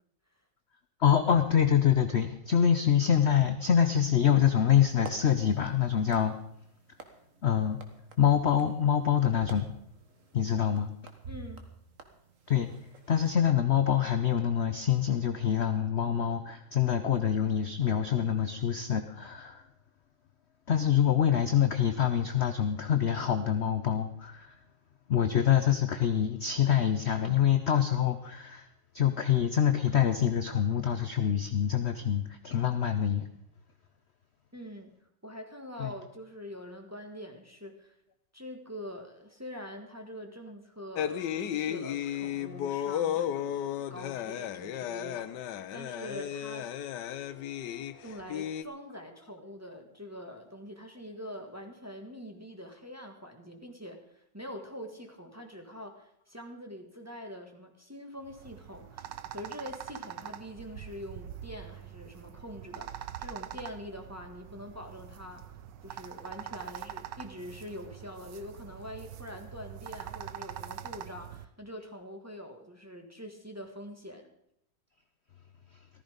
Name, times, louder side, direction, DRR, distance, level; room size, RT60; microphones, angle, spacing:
voice 1, 1.0-6.4 7.4-7.8 8.2-9.7 10.3-10.9 12.5-12.7 13.1-19.6 20.7-24.5 25.1-28.7 28.9-33.3 35.8-35.9, left 9 dB, 50° left, 8 dB, 0.8 m, -25 dB
sound 1, 4.7-13.3, right 4 dB, 50° right, 1.8 m, -50 dB
voice 2, 11.3-11.7 34.5-34.9 35.2-38.0 38.3-46.7 48.0-65.5 65.8-74.3, equal, 10° right, 3 dB, 1.4 m, -44 dB
sound 2, 40.9-48.6, left 10 dB, 75° left, 1.3 m, -34 dB
sound 3, 58.2-71.5, right 11 dB, 90° right, 1.4 m, -44 dB
14.5 x 14.0 x 5.1 m, 0.73 s
omnidirectional pair, 1.9 m